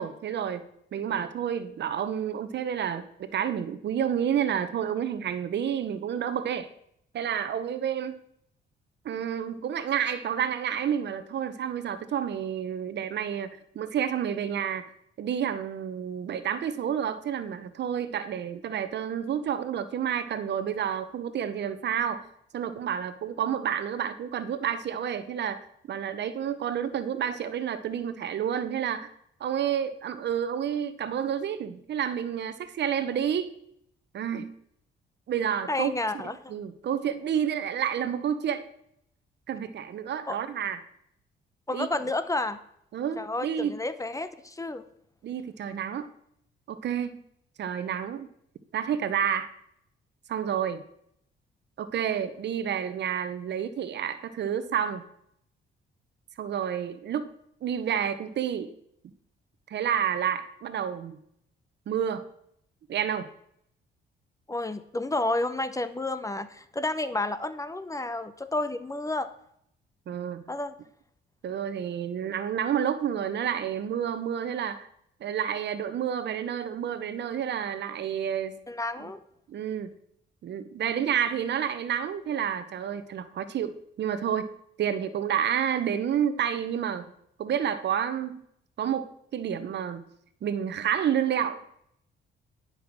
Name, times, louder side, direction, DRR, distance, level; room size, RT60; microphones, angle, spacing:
voice 1, 0.0-6.7 7.1-8.2 9.0-14.8 15.2-22.2 22.5-25.6 25.9-29.1 29.4-33.5 34.1-34.5 35.3-35.9 36.2-38.6 39.5-40.8 41.7-41.9 42.9-43.8 45.2-46.1 46.7-47.2 47.6-48.3 48.7-49.5 50.3-50.8 51.8-55.1 56.4-57.3 57.6-58.7 59.7-61.2 61.9-62.2 62.9-63.3 70.1-70.4 71.4-74.9 75.2-78.5 79.0-79.1 79.5-79.9 80.4-84.5 84.8-87.1 87.4-88.4 88.8-90.0 90.4-91.6, right 8 dB, 60° right, 12 dB, 0.9 m, -29 dB
voice 2, 35.7-36.5 40.3-40.4 41.7-42.6 43.2-44.8 64.5-69.3 70.5-70.7 78.7-79.2, left 2 dB, 15° left, 12 dB, 0.7 m, -31 dB
10.5 x 5.7 x 6.0 m, 0.72 s
cardioid pair, 90°, 20 cm